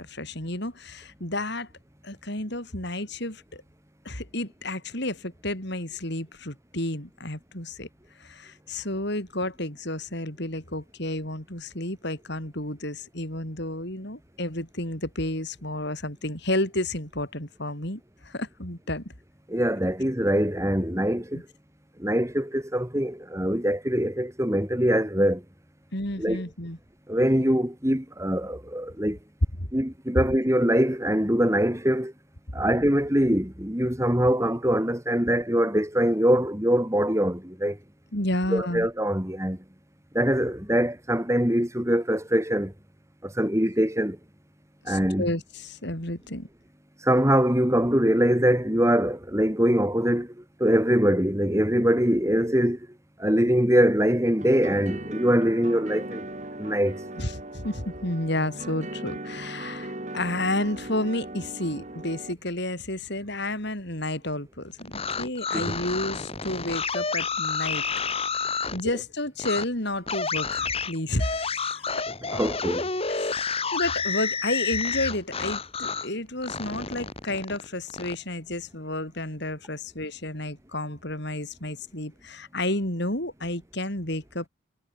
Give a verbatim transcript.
refreshing. You know, that uh, kind of night shift, it actually affected my sleep routine, I have to say. So I got exhausted. I'll be like, okay, I want to sleep. I can't do this, even though, you know, everything, the pay is more or something. Health is important for me. I'm done. Yeah, that is right. And night shift, night shift is something uh, which actually affects you mentally as well. Like Mm-hmm. when you keep uh, like keep keep up with your life and do the night shifts, ultimately you somehow come to understand that you are destroying your your body only, right? Your Yeah. health only, and that has that sometimes leads you to a frustration or some irritation, and Stress, everything. somehow you come to realize that you are like going opposite to everybody. Like everybody else is uh, living their life in day, and you are living your life in nights. Yeah, so true. And for me, you see, basically, as I said, I am a night owl person. Okay, I used to wake up at night just to chill, not to work, please. Okay. But work, I enjoyed it. I it was not like kind of frustration. I just worked under frustration. I compromised my sleep. I know I can wake up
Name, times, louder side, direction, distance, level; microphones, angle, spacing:
voice 1, 0.0-1.7 2.0-3.6 4.0-7.9 8.2-19.1 21.3-21.4 25.9-26.8 29.6-29.7 38.1-38.9 44.8-46.5 57.2-67.8 68.7-72.1 73.1-84.5, left 1 dB, 50° left, 6.0 m, -31 dB
voice 2, 19.5-21.5 22.0-25.4 26.2-26.4 27.1-29.2 29.7-32.1 32.5-37.8 38.5-39.6 40.1-42.7 43.2-44.2 44.9-45.3 47.0-52.9 53.2-56.3 56.6-57.0 65.5-65.8 72.3-72.9, equal, 15° right, 2.9 m, -23 dB
sound 1, 54.4-62.3, right 1 dB, 35° right, 4.3 m, -38 dB
sound 2, 64.8-68.8 69.4-69.6 70.1-76.1 76.4-78.1, left 5 dB, 25° left, 2.5 m, -29 dB
head